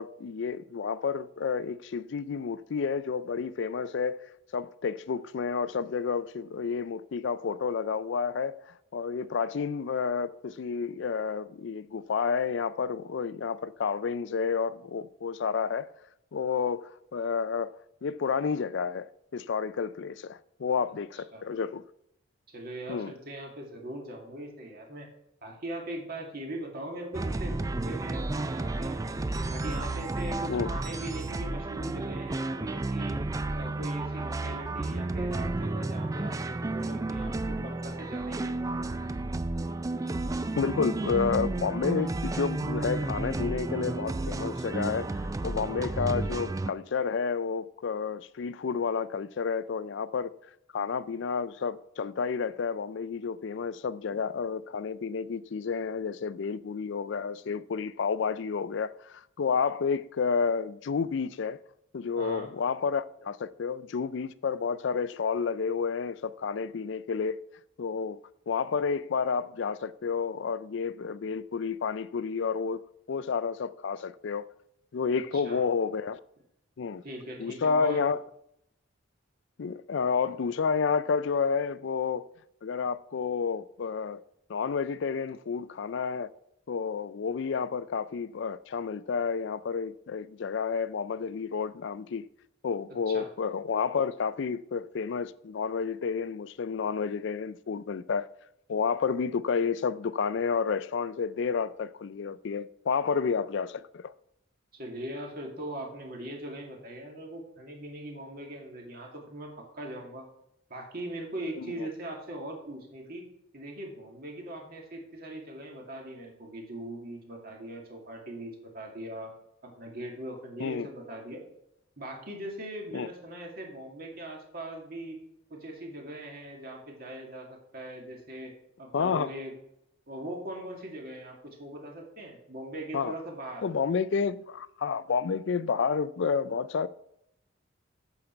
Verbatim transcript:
ये वहाँ पर एक शिव जी की मूर्ति है जो बड़ी फेमस है, सब टेक्स्ट बुक्स में और सब जगह ये मूर्ति का फोटो लगा हुआ है। और ये प्राचीन किसी ये गुफा है, यहाँ पर यहाँ पर कार्विंग्स है और वो, वो सारा है। वो ये पुरानी जगह है, हिस्टोरिकल प्लेस है, वो आप देख सकते हो जरूर। चलो यार, फिर तो यहाँ पे जरूर जाऊंगा इसे यार मैं। बाकी आप एक बार ये भी बताओ मेरे को, जैसे कि मैं कि यहाँ पे से कुछ खाने पीने की भी मशहूर जगह है, कोई ऐसी कोई ऐसी लोकेलिटी या फिर जगह जहाँ पे आपको पक्का से जाना ही है? बिल्कुल, बॉम्बे जो है खाने पीने के लिए बहुत फेमस जगह है। तो बॉम्बे का जो कल्चर है वो स्ट्रीट फूड वाला कल्चर है, तो यहाँ पर खाना पीना सब चलता ही रहता है। बॉम्बे की जो फेमस सब जगह खाने पीने की चीज़ें हैं, जैसे भेलपूरी हो गया, सेव पूरी, पाव भाजी हो गया। तो आप एक जू बीच है जो वहाँ पर आप जा सकते हो। जू बीच पर बहुत सारे स्टॉल लगे हुए हैं सब खाने पीने के लिए, तो वहाँ पर एक बार आप जा सकते हो और ये भेलपूरी, पानी पूरी और वो वो सारा सब खा सकते हो। जो एक तो वो हो गया। हम्म दूसरा यहाँ और दूसरा यहाँ का जो है वो, अगर आपको नॉन वेजिटेरियन फूड खाना है तो वो भी यहाँ पर काफ़ी अच्छा मिलता है। यहाँ पर एक, एक जगह है मोहम्मद अली रोड नाम की, तो वो वहाँ पर काफ़ी फेमस नॉन वेजिटेरियन, मुस्लिम नॉन वेजिटेरियन फूड मिलता है। वहाँ पर भी दुकान, ये सब दुकानें और रेस्टोरेंट से देर रात तक खुली रहती है, वहाँ पर भी आप जा सकते हो। चलिए यार, फिर तो आपने बढ़िया जगह बताई है मेरे को खाने पीने की बॉम्बे के अंदर। यहाँ तो फिर मैं पक्का जाऊंगा। बाकी मेरे को एक चीज जैसे आपसे और पूछनी थी कि देखिए, बॉम्बे की तो आपने ऐसे इतनी सारी जगहें बता दी मेरे को कि जुहू बीच बता दिया, चौपाटी बीच बता दिया, अपना गेटवे ऑफ इंडिया ये सब बता दिया। बाकी जैसे मैंने सुना है ऐसे बॉम्बे के आसपास भी कुछ ऐसी जगह हैं जहाँ पे जाया जा सकता है, जैसे अपना हाँ जगह, वो कौन कौन सी जगह है, आप कुछ वो बता सकते हैं बॉम्बे के हाँ थोड़ा सा तो बाहर? बॉम्बे के हाँ बॉम्बे के बाहर बहुत सारे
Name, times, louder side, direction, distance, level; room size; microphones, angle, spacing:
voice 1, 0.0-4.2 4.5-15.9 16.3-17.7 18.0-21.8 22.9-23.1 30.5-30.7 40.6-50.3 50.7-61.6 61.9-67.4 67.8-68.2 68.5-72.8 73.1-74.5 74.9-76.2 76.8-77.0 77.4-78.2 79.6-82.3 82.6-84.2 84.5-86.3 86.7-92.3 92.6-98.3 98.7-104.1 111.6-111.9 120.6-120.9 122.9-123.1 128.9-129.3 132.9-133.1 133.6-136.9, left 5 dB, 60° left, 0.4 m, -30 dB
voice 2, 22.5-25.1 25.4-29.2 29.5-33.2 33.5-38.6 62.2-62.5 75.3-75.6 77.0-78.1 93.1-93.3 104.7-110.3 110.7-113.3 113.5-119.3 119.6-121.4 122.0-125.2 125.5-128.5 128.8-129.5 130.1-133.6, right 1 dB, 50° right, 2.3 m, -40 dB
sound 1, 27.1-46.7, right 2 dB, 15° right, 0.3 m, -32 dB
8.7 x 7.3 x 4.5 m
head